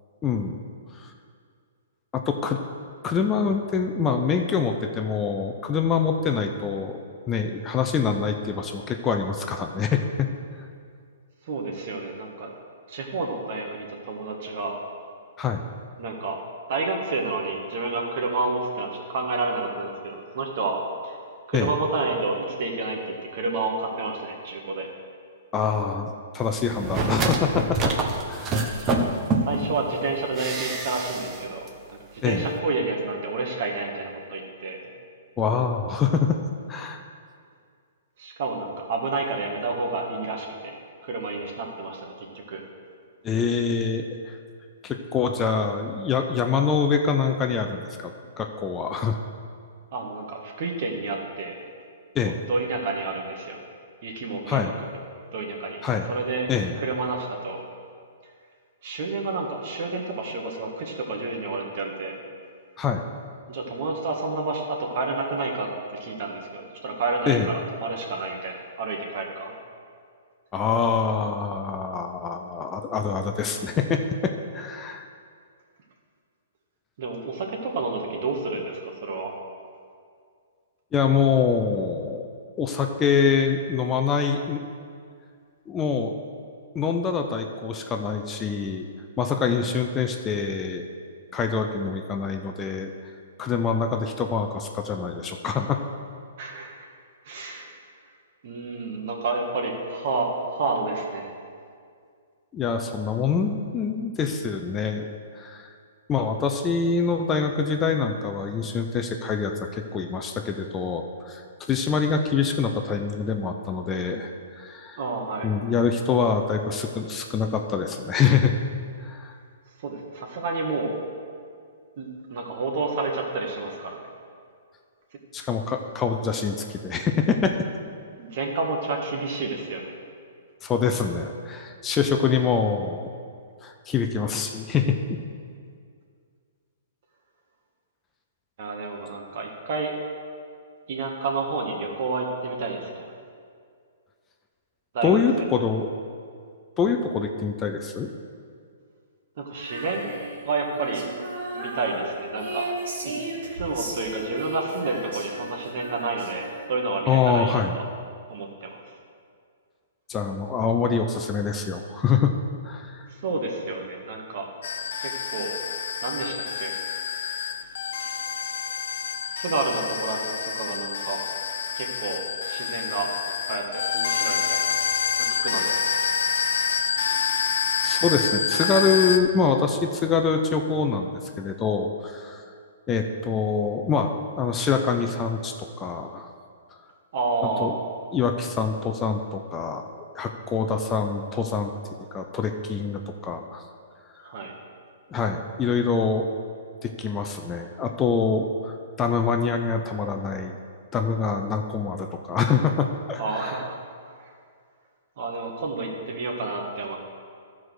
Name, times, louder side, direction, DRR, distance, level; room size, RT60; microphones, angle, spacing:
voice 1, 0.2-0.6 0.9-1.1 2.1-2.6 3.0-7.0 7.3-10.3 10.6-10.7 15.4-15.6 21.5-21.7 25.5-27.9 28.3-28.7 32.2-32.5 35.4-36.4 36.7-37.0 43.2-44.4 44.8-49.2 52.1-52.4 54.5-54.7 55.8-56.1 56.5-56.8 62.8-63.0 67.3-67.5 70.5-75.1 80.9-82.2 82.6-84.6 85.7-86.1 86.7-88.8 89.2-90.8 91.3-93.1 93.4-95.8 102.5-105.1 105.3-105.7 106.1-115.0 115.4-118.5 119.0-119.4 125.3-127.5 130.6-133.1 133.6-135.2 145.0-145.9 146.8-148.1 157.1-157.7 160.1-162.4 162.6-163.1 177.8-182.4 182.9-186.3 187.4-187.8 188.1-189.8 190.1-191.7 192.1-193.6 195.1-196.3 196.8-200.6 200.9-203.6, left 6 dB, 15° left, 4 dB, 0.5 m, -25 dB
voice 2, 11.4-12.5 12.9-14.7 16.0-16.4 16.7-21.2 21.5-24.9 29.4-31.7 32.2-34.8 38.2-40.7 41.0-42.6 49.9-51.5 52.2-53.6 54.0-54.7 55.3-56.5 56.8-57.6 58.8-62.2 63.5-69.5 77.0-79.3 96.4-96.9 97.2-97.8 98.4-101.4 115.0-115.5 119.8-120.9 122.0-124.0 128.2-129.9 138.6-139.9 140.9-143.1 144.9-145.2 149.4-150.1 150.4-151.0 151.5-152.7 153.0-153.1 153.5-157.8 158.3-158.9 163.1-164.5 165.0-165.6 166.0-166.7 168.0-168.1 169.3-171.2 171.8-173.1 173.5-174.7 175.3-175.8 187.1-187.9 194.2-194.5 203.2-203.8 204.2-204.3 205.2-207.0, right 3 dB, 50° right, 1 dB, 1.6 m, -29 dB
sound 1, 26.7-29.7 30.4-31.4 31.7-31.8, right 2 dB, 20° right, 0.8 m, -26 dB
Female singing, 149.5-157.0, right 2 dB, 75° right, 2.7 m, -35 dB
sound 2, 164.6-179.2, left 7 dB, 65° left, 0.5 m, -27 dB
12.0 x 4.8 x 6.3 m, 2.2 s
hypercardioid pair, 150°, 0 cm